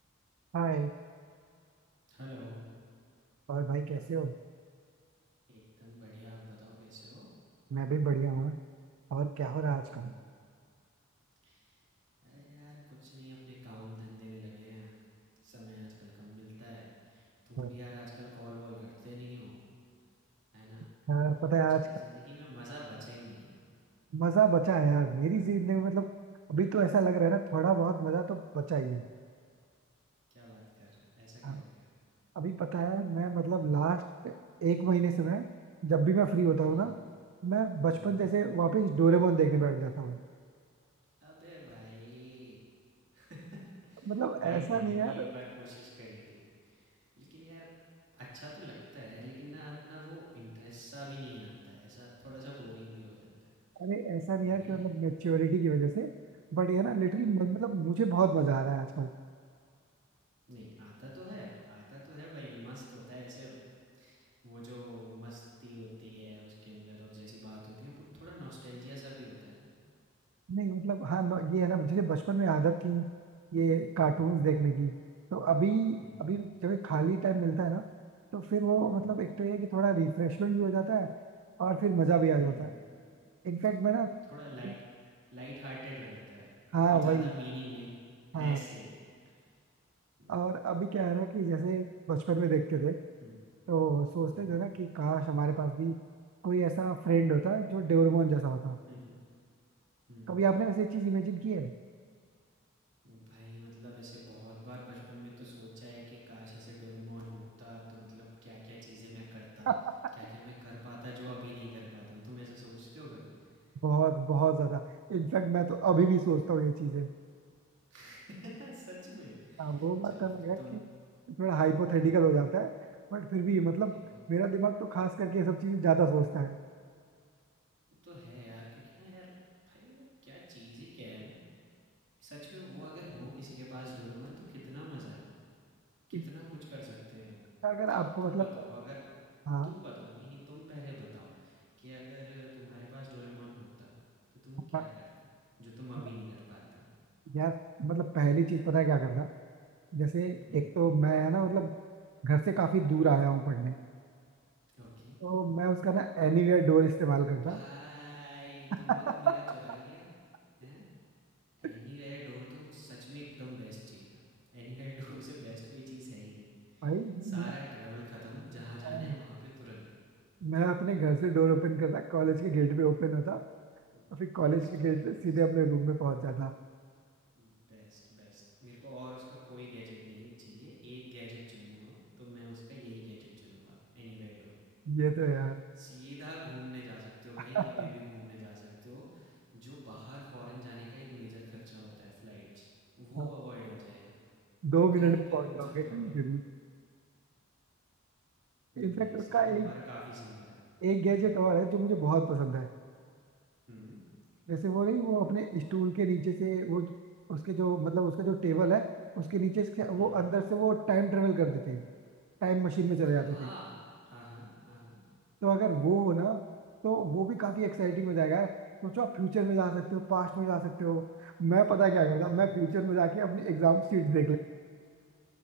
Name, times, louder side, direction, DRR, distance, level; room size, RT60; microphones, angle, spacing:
voice 1, 0.5-0.9 3.5-4.3 7.7-8.6 9.1-10.1 17.6-17.7 21.1-21.9 24.1-26.1 26.5-29.1 31.4-31.6 32.4-34.3 34.6-35.5 35.8-36.9 37.4-40.2 44.1-45.3 53.8-56.1 56.5-59.1 70.5-73.1 73.5-74.9 75.3-77.8 78.3-81.1 81.6-82.7 83.4-84.1 84.6-84.7 86.7-87.3 88.3-88.6 90.3-93.0 93.7-96.0 96.4-98.8 100.3-101.7 109.7-109.8 113.8-114.8 115.1-117.1 119.6-120.8 121.3-122.7 123.1-123.9 124.3-126.6 136.1-136.2 137.6-138.4 139.5-139.7 144.7-144.8 147.3-147.5 147.8-149.3 149.9-151.7 152.2-153.7 155.2-157.6 158.9-159.4 166.8-167.5 168.8-169.1 170.4-173.4 174.1-176.5 184.9-185.6 187.5-187.9 193.2-193.3 194.6-196.4 198.8-199.7 200.8-202.7 204.5-206.9 207.3-208.8 209.2-211.9 212.4-213.5 215.4-216.4 216.8-218.5 218.8-224.4, right 6 dB, 80° right, 9 dB, 0.3 m, -29 dB
voice 2, 2.1-2.7 5.5-7.3 9.9-10.2 11.4-11.6 12.2-14.9 15.4-19.5 20.5-20.9 21.7-23.5 30.3-31.9 36.7-36.9 37.9-38.3 41.2-42.6 43.1-47.7 48.2-53.5 54.4-54.9 57.2-57.5 60.5-63.6 63.9-69.7 74.1-74.4 76.0-76.4 78.9-79.2 82.4-82.7 84.3-84.8 85.3-86.5 86.9-87.9 88.3-88.9 90.2-90.5 93.2-93.4 94.3-94.6 98.9-99.2 100.1-100.4 103.0-109.7 110.2-113.3 117.9-120.3 120.6-120.8 122.0-122.2 123.8-124.2 127.9-129.3 129.7-131.4 132.2-135.2 136.1-137.4 137.9-139.0 139.6-143.9 144.4-145.0 145.6-146.8 150.5-150.7 154.7-155.2 157.5-160.1 160.6-160.8 161.6-164.2 164.5-166.9 167.2-169.8 173.9-174.0 174.3-174.6 174.9-175.2 177.3-184.5 185.8-192.7 193.0-194.1 194.9-196.2 198.7-200.6 201.1-201.3 203.7-204.0 210.0-210.3 213.2-213.7 214.1-215.0 222.3-222.6, equal, 60° right, -6 dB, 2.7 m, -48 dB
13.0 x 9.5 x 2.8 m, 2.1 s
head